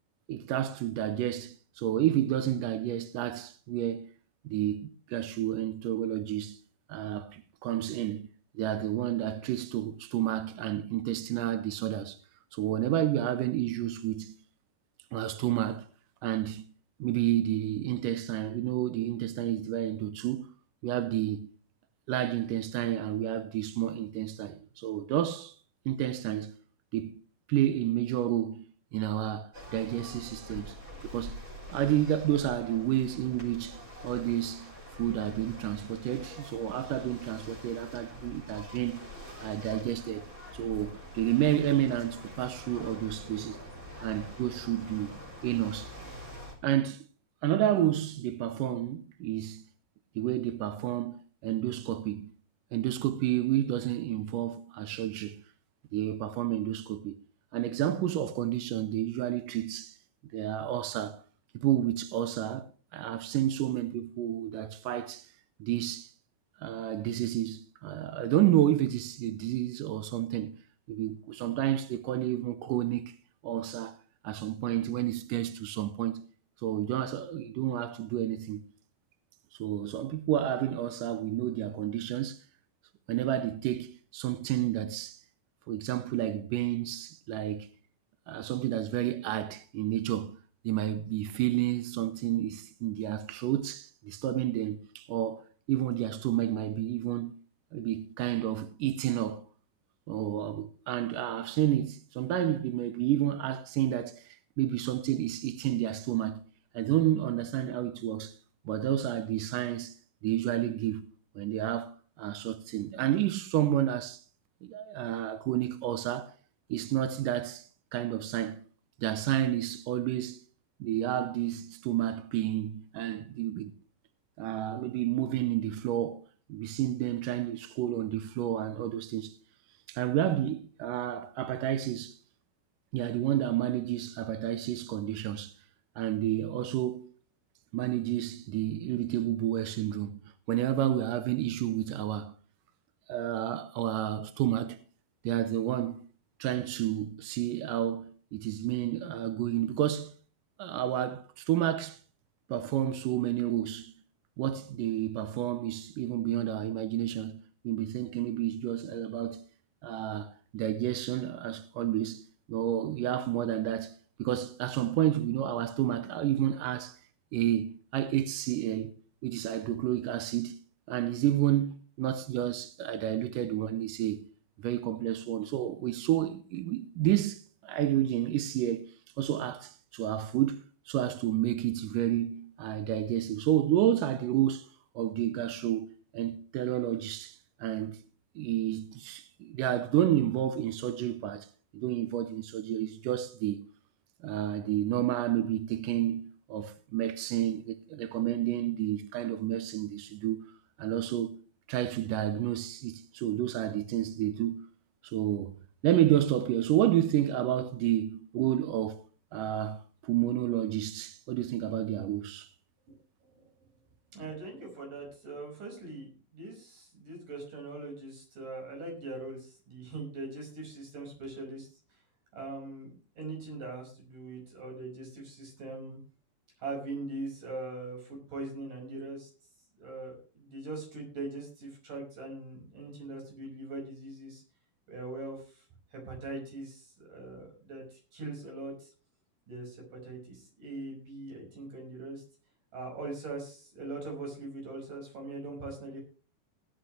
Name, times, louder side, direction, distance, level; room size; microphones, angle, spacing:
voice 1, 0.3-4.1 4.4-6.6 6.9-8.3 8.5-12.2 12.5-14.4 15.1-15.9 16.2-16.7 17.0-20.5 20.8-21.5 22.1-25.6 25.9-26.6 26.9-27.2 27.5-28.6 28.9-30.8 31.0-31.4 31.7-39.0 39.4-40.3 40.5-43.6 44.0-45.9 46.6-47.1 47.4-49.7 50.2-52.3 52.7-55.4 55.9-57.2 57.5-60.0 60.3-61.2 61.5-65.3 65.6-66.1 66.6-70.5 70.9-73.2 73.4-74.0 74.2-76.2 76.6-78.6 79.5-82.4 83.1-85.2 85.7-87.7 88.3-90.4 90.6-97.4 97.7-99.5 100.1-106.4 106.7-108.4 108.7-109.9 110.2-114.2 114.6-116.3 116.7-118.6 119.0-120.5 120.8-123.7 124.4-126.2 126.5-129.4 129.9-132.2 132.9-135.5 136.0-137.1 137.7-142.3 143.1-144.9 145.2-146.1 146.4-150.1 150.6-152.0 152.5-153.9 154.4-159.4 159.8-167.0 167.3-170.6 170.9-174.2 174.6-178.9 179.2-184.7 185.0-188.0 188.4-191.5 191.7-193.6 194.2-201.4 201.7-204.6 205.0-209.0 209.3-212.5, right 13 dB, 80° right, 2.1 m, -30 dB
sound 1, 29.5-46.5, equal, 20° right, 3.6 m, -45 dB
voice 2, 214.1-222.0 222.3-226.0 226.6-229.3 229.8-234.4 234.9-238.9 239.5-242.2 242.7-246.0, right 2 dB, 60° right, 7.0 m, -41 dB
17.5 x 10.5 x 3.2 m
omnidirectional pair, 4.3 m